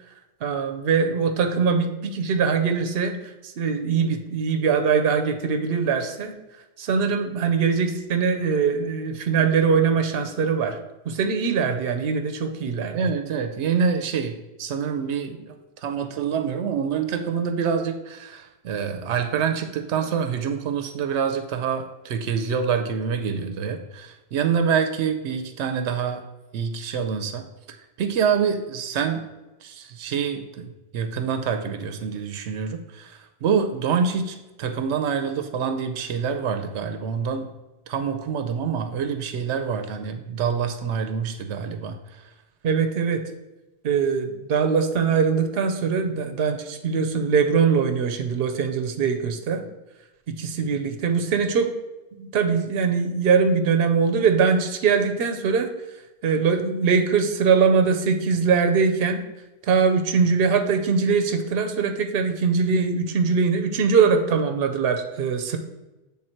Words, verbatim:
Aaa, ve o takıma bir bir kişi daha gelirse, s iyi bir iyi bir aday daha getirebilirlerse sanırım, hani, gelecek sene, eee, finalleri oynama şansları var. Bu sene iyilerdi, yani, yine de çok iyilerdi. Evet, evet. Yine şey, sanırım bir tam hatırlamıyorum ama onların takımında birazcık, eee, Alperen çıktıktan sonra hücum konusunda birazcık daha tökezliyorlar gibime geliyordu hep. Yanına belki bir iki tane daha iyi kişi alınsa. Peki abi sen şeyi yakından takip ediyorsun diye düşünüyorum. Bu Doncic takımdan ayrıldı falan diye bir şeyler vardı galiba. Ondan tam okumadım ama öyle bir şeyler vardı. Hani Dallas'tan ayrılmıştı galiba. Evet, evet. Eee, Dallas'tan ayrıldıktan sonra Da Doncic biliyorsun LeBron'la oynuyor şimdi Los Angeles Lakers'ta. İkisi birlikte. Bu sene çok tabii yani yarım bir dönem oldu ve Doncic geldikten sonra e, Lakers sıralamada sekizlerdeyken ta üçüncülüğe hatta ikinciliğe çıktılar. Sonra tekrar ikinciliğe, üçüncülüğe yine üçüncü olarak tamamladılar e,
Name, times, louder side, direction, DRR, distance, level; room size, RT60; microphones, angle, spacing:
voice 1, 0.4-3.2 3.6-6.4 6.8-10.8 11.1-13.0 42.6-43.2 43.8-49.6 50.3-51.7 52.2-55.7 56.2-59.2 59.7-65.6, right 5 dB, 65° right, 6 dB, 0.8 m, -22 dB
voice 2, 12.6-26.2 26.5-27.5 28.0-29.3 29.6-37.5 37.9-42.2, right 6 dB, 85° right, 7 dB, 0.9 m, -26 dB
7.8 x 3.6 x 4.3 m, 1.0 s
omnidirectional pair, 1.1 m